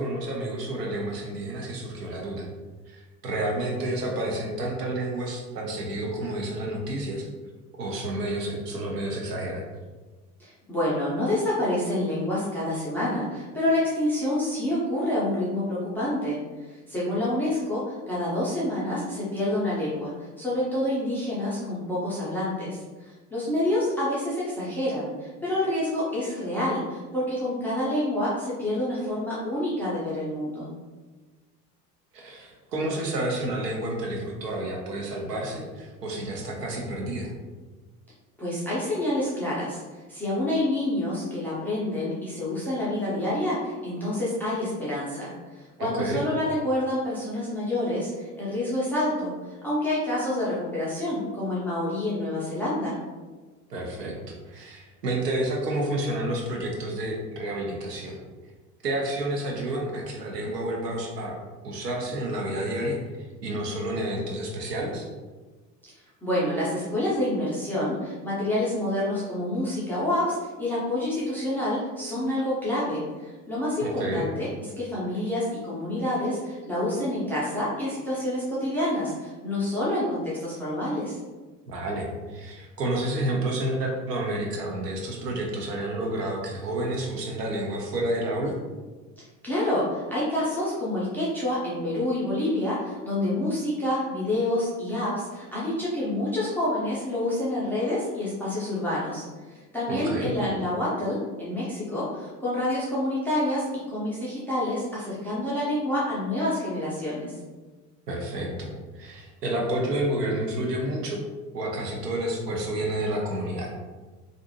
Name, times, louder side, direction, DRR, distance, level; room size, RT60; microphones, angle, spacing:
voice 1, 0.0-2.5 2.9-7.3 7.8-9.6 32.1-37.3 45.8-46.2 53.7-54.1 54.5-58.2 58.8-61.4 61.6-63.0 63.4-65.0 73.8-74.2 81.7-88.5 99.9-100.3 108.1-111.2 111.5-113.7, right 1 dB, 75° right, -1 dB, 0.8 m, -30 dB
voice 2, 10.4-16.4 16.7-30.7 38.4-39.8 40.1-53.0 66.2-74.5 74.8-81.2 89.4-107.3, left 1 dB, 5° left, -9 dB, 0.4 m, -28 dB
2.6 x 2.4 x 2.6 m, 1.3 s
figure-of-eight pair, 70°, 49 cm